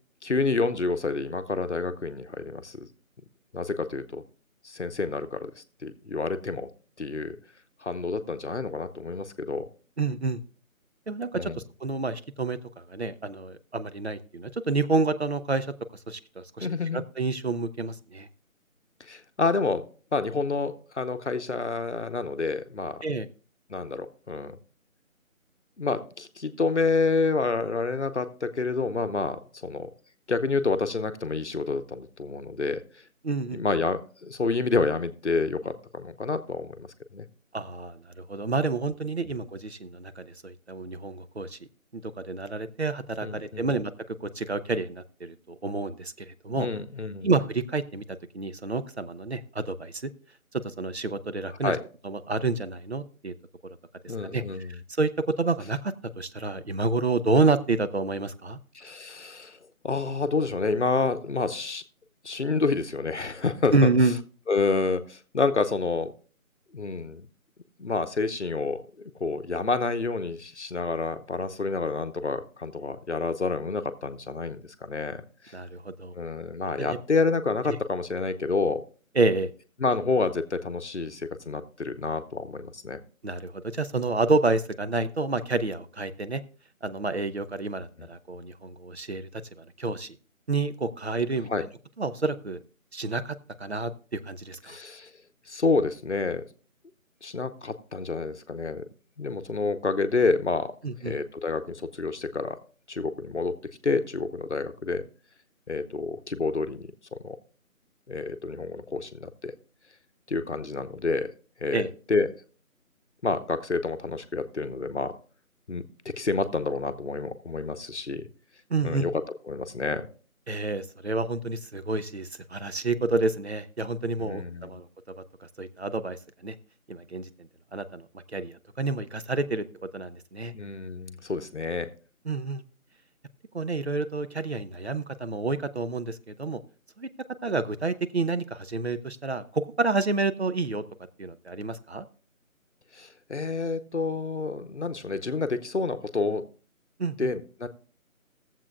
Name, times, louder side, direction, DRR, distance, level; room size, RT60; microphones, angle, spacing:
voice 1, 0.2-2.9 3.5-4.2 4.6-6.7 7.0-7.4 7.8-9.6 11.3-11.6 16.6-17.0 19.1-19.8 20.1-23.0 23.7-24.6 25.8-29.9 30.3-32.8 33.5-37.3 43.2-43.7 46.5-47.3 51.6-51.8 54.1-54.7 58.7-59.6 59.8-61.8 62.2-63.7 64.5-66.1 66.7-67.2 67.8-68.8 69.2-75.6 76.1-78.8 79.8-83.0 88.0-88.1 91.5-91.6 94.7-95.1 95.5-96.4 97.2-98.9 99.2-100.7 101.0-102.6 102.9-103.5 103.8-105.0 105.7-107.4 108.1-109.5 110.3-111.3 111.6-111.8 112.1-112.3 113.2-115.1 115.7-118.2 118.8-119.1 119.5-120.1 124.2-124.7 130.5-131.9 142.9-146.4 147.2-147.7, left 4 dB, 55° left, 9 dB, 0.8 m, -28 dB
voice 2, 10.0-10.4 11.1-11.5 11.8-15.7 16.1-16.7 16.9-18.3 23.0-23.3 33.2-33.6 37.5-41.6 41.9-46.7 47.2-48.0 48.3-50.1 50.6-51.7 52.0-53.3 54.3-54.4 55.0-55.1 55.4-58.6 63.7-64.2 75.5-76.1 76.8-77.0 77.7-77.8 79.1-79.5 83.2-86.4 86.8-90.2 90.5-91.5 92.0-92.6 92.9-94.8 100.8-101.1 111.7-111.9 118.7-119.1 120.5-124.9 125.6-126.2 126.4-126.6 126.9-127.3 127.7-128.0 128.3-129.6 129.9-130.5 132.3-132.6 133.5-136.6 137.0-137.1 137.4-140.8 141.2-142.0 147.0-147.3, right 3 dB, 50° right, 12 dB, 0.6 m, -29 dB
18.5 x 7.4 x 2.3 m, 0.40 s
figure-of-eight pair, 165°, 42 cm